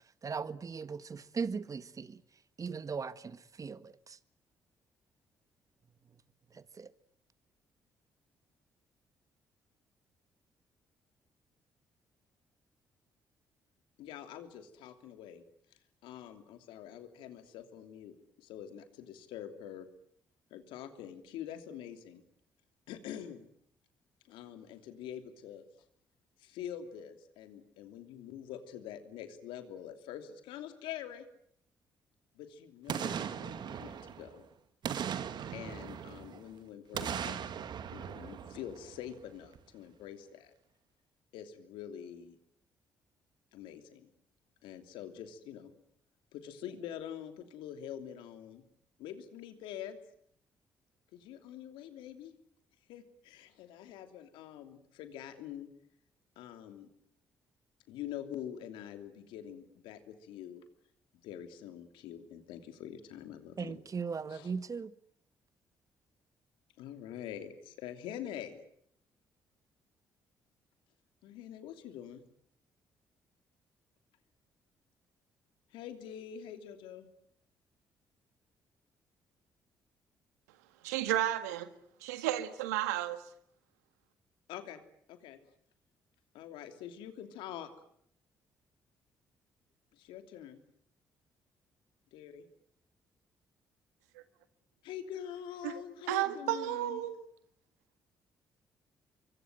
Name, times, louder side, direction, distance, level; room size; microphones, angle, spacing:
voice 1, 0.2-2.2 2.6-4.2 6.5-6.9 63.6-64.9, right 5 dB, 40° right, 1.6 m, -38 dB
voice 2, 14.0-15.4 16.0-19.9 20.5-22.2 22.9-23.5 24.3-25.6 26.4-31.2 32.3-34.4 35.5-37.5 37.9-40.5 41.3-42.4 43.5-44.1 44.6-45.7 46.3-48.6 49.0-50.0 51.1-52.3 52.9-55.7 56.4-56.9 57.9-60.6 61.2-63.8 64.3-64.5 66.8-68.6 71.2-72.2 75.7-77.1 84.5-84.8 85.1-85.4 86.3-87.7 89.9-90.6 92.1-92.5 94.8-97.0, left 10 dB, 75° left, 3.0 m, -45 dB
Boom, 32.9-34.4 34.8-36.5 36.9-39.2 39.5-39.6, right 8 dB, 60° right, 2.1 m, -39 dB
voice 3, 80.8-81.7 82.0-83.2 95.6-95.7 96.1-97.2, right 14 dB, 90° right, 1.7 m, -32 dB
25.0 x 23.5 x 9.1 m
hypercardioid pair, 50°, 8 cm